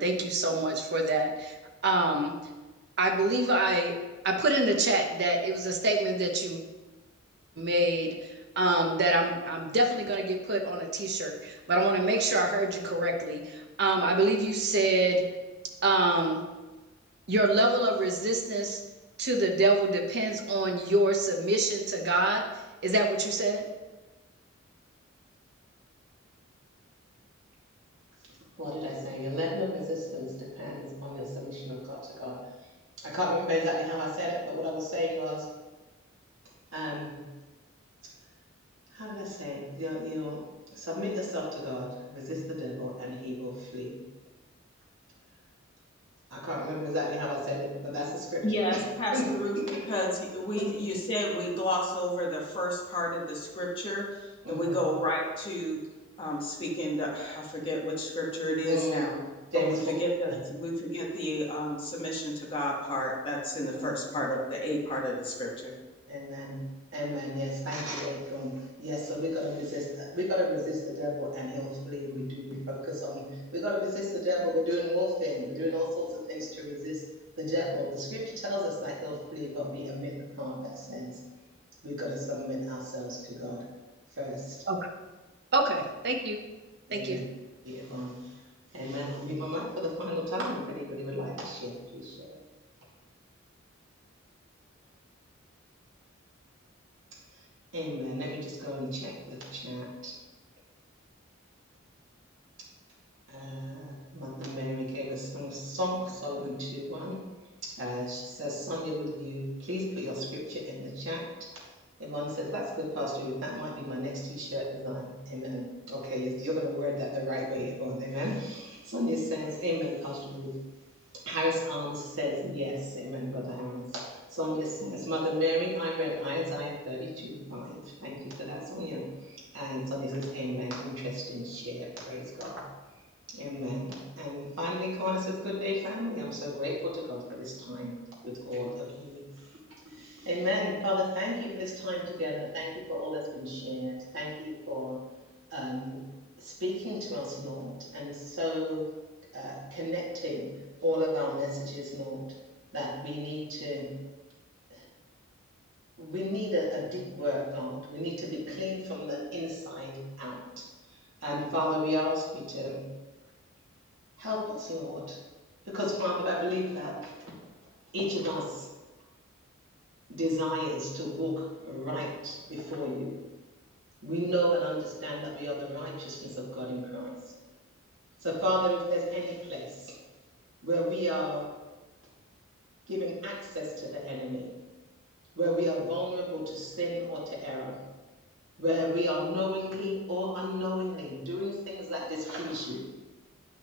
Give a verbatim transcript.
Thank you so much for that. Um, I believe I, I put in the chat that it was a statement that you made um, that I'm, I'm definitely going to get put on a t-shirt, but I want to make sure I heard you correctly. Um, I believe you said um, your level of resistance to the devil depends on your submission to God. Is that what you said? What did I say? Your level of resistance depends on your submission of God to God. I can't remember exactly how I said it, but what I was saying was, um, how did I say it? You'll, you'll submit yourself to God, resist the devil, and he will flee. I can't remember exactly how I said it, but that's the scripture. Yes, Pastor Ruth, because we, you said we gloss over the first part of the scripture, and we go right to um, speaking the, I forget which scripture it is now. But we forget the, we forget the um, submission to God part. That's in the first part of the A part of the scripture. Amen. Amen. Yes, thank you, April. Yes, so we gotta resist that. We gotta resist the devil and he'll flee. We do we focus on we gotta resist the devil. We're doing warfare. We're doing all sorts of things to resist the devil. The scripture tells us that he'll flee, but we omit the part that says we've got to submit ourselves to God first. Okay. Okay. Thank you. Thank you. Yeah. And then I'll be my mic for the final time. If anybody would like to share, please share. Amen. Let me just go and check the chat. Uh, Mother Mary gave us some song, Psalm two one. Uh, she says, Sonia, would you please put your scripture in the chat? Yvonne says, that's good, Pastor Ruth. That might be my next t-shirt design. Amen. Okay, you're going to word that the right way, Yvonne. Amen. Sonia says, Amen, Pastor Ruth. Harris Arms says, yes. Amen, Brother Harris. Sonia says, Mother Mary, I read Isaiah thirty-two five. Thank you for that, Sonia. And Sonia says, Amen. Interesting share. Praise God. Amen. And finally, Kwana says, good day, family. I'm so grateful to God for this time with all of you. Amen. Father, thank you for this time together. Thank you for all that's been shared. Thank you for um, speaking to us, Lord, and so uh, connecting all of our messages, Lord, that we need to, we need a, a deep work, God. We need to be clean from the inside out. And Father, we ask you to help us, Lord, because Father, I believe that each of us desires to walk right before you. We know and understand that we are the righteousness of God in Christ. So Father, if there's any place where we are giving access to the enemy, where we are vulnerable to sin or to error, where we are knowingly or unknowingly doing things that displease you,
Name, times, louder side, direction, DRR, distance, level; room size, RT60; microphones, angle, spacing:
voice 1, 0.0-1.5 1.8-2.3 3.0-3.9 4.2-6.6 7.6-15.2 15.8-16.4 17.3-18.8 19.2-22.4 22.8-23.6 84.7-84.8 85.5-86.4 86.9-87.2, right 2 dB, 55° right, 3 dB, 1.0 m, -26 dB
voice 2, 28.6-32.4 33.0-35.4 36.7-37.2 38.9-40.4 40.7-44.0 46.3-48.4 48.7-48.8 49.1-49.3 49.5-49.6 50.6-50.7 54.4-54.8 58.7-59.2 59.5-59.7 63.8-64.1 66.1-66.6 66.9-77.0 77.4-81.2 81.8-83.6 84.2-84.5 86.9-87.2 87.6-88.3 88.7-92.4 97.7-100.1 103.3-107.2 107.6-111.2 112.0-120.5 121.2-132.6 133.3-137.9 138.2-139.2 139.9-145.0 145.5-146.0 146.4-148.8 149.3-152.2 152.7-153.9 154.7-154.8 156.0-160.6 161.2-162.8 164.2-165.2 165.6-167.1 167.9-168.7 170.1-173.2 174.0-177.1 178.2-180.0 180.6-181.5 182.9-184.5 185.3-187.8 188.6-192.8, left 1 dB, 70° right, -5 dB, 2.4 m, -33 dB
voice 3, 48.4-55.8 56.2-59.2 59.5-65.7, equal, 25° left, -3 dB, 1.5 m, -31 dB
9.9 x 5.8 x 3.1 m, 1.2 s
head